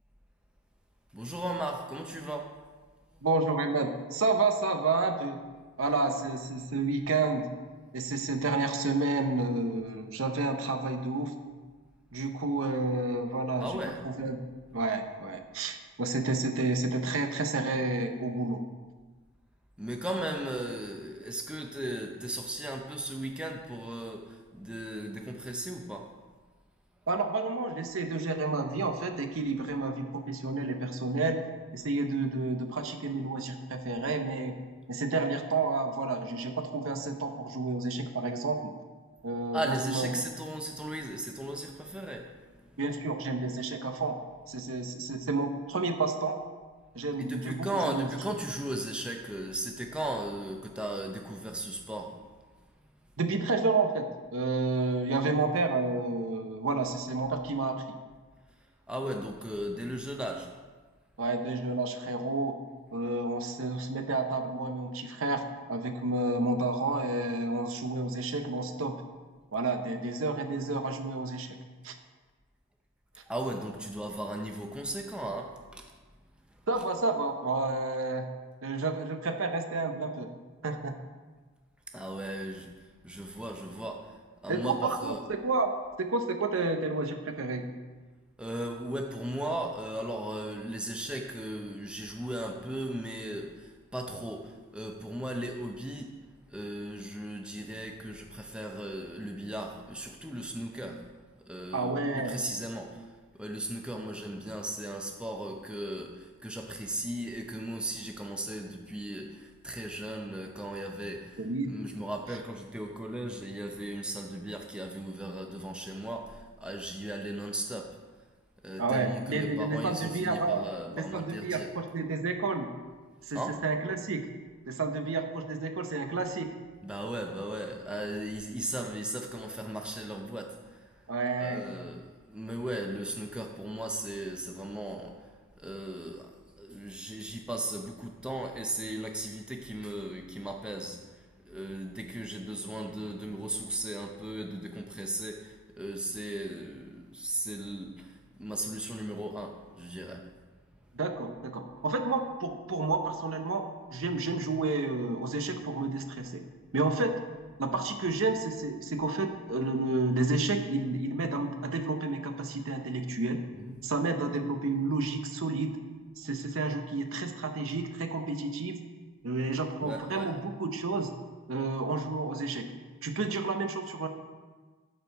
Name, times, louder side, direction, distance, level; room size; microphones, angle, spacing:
voice 1, 1.1-2.7 3.1-3.2 13.6-14.1 19.8-26.2 39.5-42.8 47.2-52.3 58.9-60.6 73.2-76.0 81.9-85.2 88.4-118.1 118.6-121.7 123.3-123.6 126.8-131.0 131.4-150.4 163.5-163.9 169.8-170.3, right 1 dB, 5° right, 0.5 m, -37 dB
voice 2, 3.2-5.4 5.8-7.5 7.9-11.3 12.1-13.7 14.0-14.4 14.7-18.6 27.1-31.4 31.7-34.6 34.9-38.7 39.2-40.1 42.8-44.2 44.5-46.4 46.9-48.0 53.2-57.8 61.2-62.6 62.9-65.4 65.7-69.0 69.5-71.6 71.8-71.9 76.7-78.3 78.6-80.3 80.6-81.0 84.5-85.1 85.4-85.7 86.0-87.6 101.7-102.4 111.4-111.8 118.8-122.7 123.3-124.3 124.7-126.5 131.1-131.6 150.9-153.7 153.9-156.4 156.7-157.1 157.6-163.4 163.8-165.8 166.2-168.8 169.2-171.1 171.5-172.7 173.0-174.1, right 3 dB, 75° right, 0.7 m, -30 dB
12.0 x 4.5 x 4.6 m
head